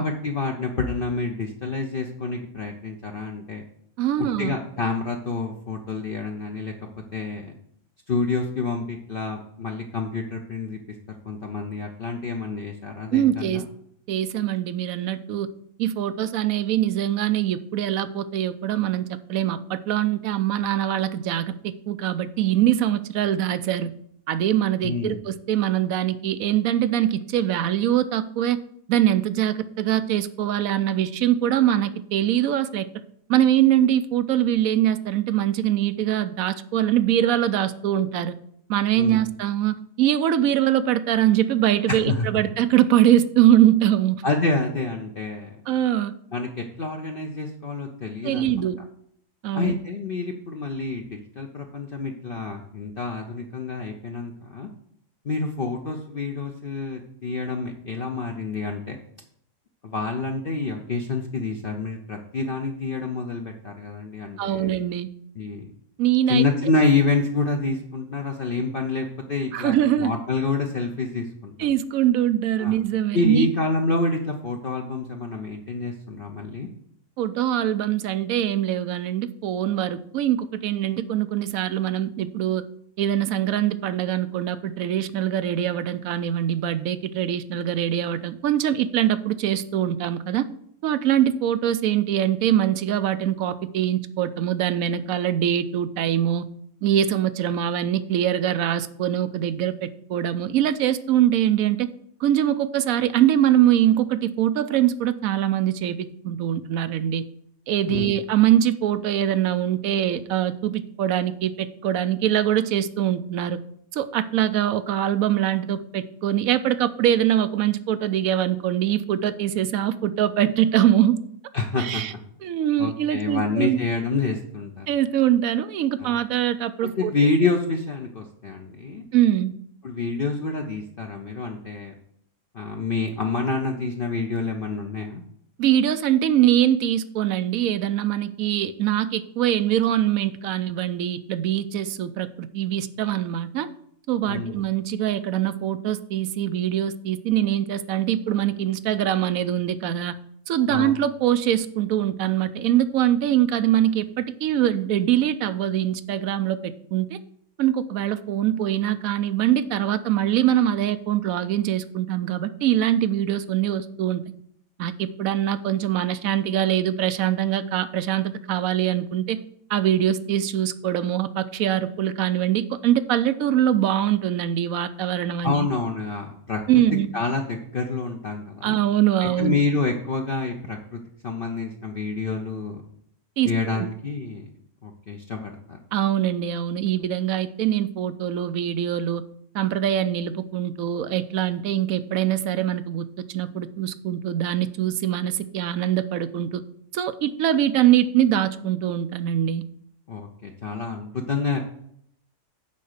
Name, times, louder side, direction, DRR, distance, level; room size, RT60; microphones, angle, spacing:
voice 1, 0.0-3.6 4.2-6.7 7.1-7.5 8.1-10.8 11.2-13.6 24.8-25.2 39.0-39.2 41.9-42.3 44.2-45.6 46.3-48.6 49.5-54.7 55.2-59.0 59.8-64.7 65.4-65.7 66.3-71.5 72.6-72.8 73.1-76.7 107.9-108.1 121.5-122.2 122.8-124.9 126.0-126.2 126.8-129.0 129.8-131.9 132.5-135.2 144.3-144.6 150.7-150.9 175.4-176.6 177.1-178.8 179.2-182.8 183.5-184.5 184.8-185.8 200.1-201.6, left 3 dB, 45° left, 2 dB, 0.8 m, -27 dB
voice 2, 4.0-4.5 13.1-13.6 14.1-15.5 15.8-23.9 24.3-28.6 28.9-32.9 33.3-38.4 38.7-44.2 45.7-46.1 48.2-48.8 49.4-49.7 64.4-65.1 66.0-66.4 69.5-70.1 71.6-73.5 77.2-82.6 83.0-90.5 90.8-96.5 96.8-101.9 102.2-107.2 107.7-113.6 113.9-121.2 121.8-122.1 122.4-123.8 124.9-127.1 129.1-129.5 135.6-143.7 144.1-150.1 150.5-157.2 157.6-164.2 164.8-169.4 169.7-175.7 176.7-177.1 178.6-179.6 183.4-183.9 185.9-189.2 189.5-196.6 196.9-199.6, right 11 dB, 75° right, 13 dB, 1.0 m, -23 dB
9.5 x 3.8 x 6.6 m, 0.69 s
omnidirectional pair, 1.5 m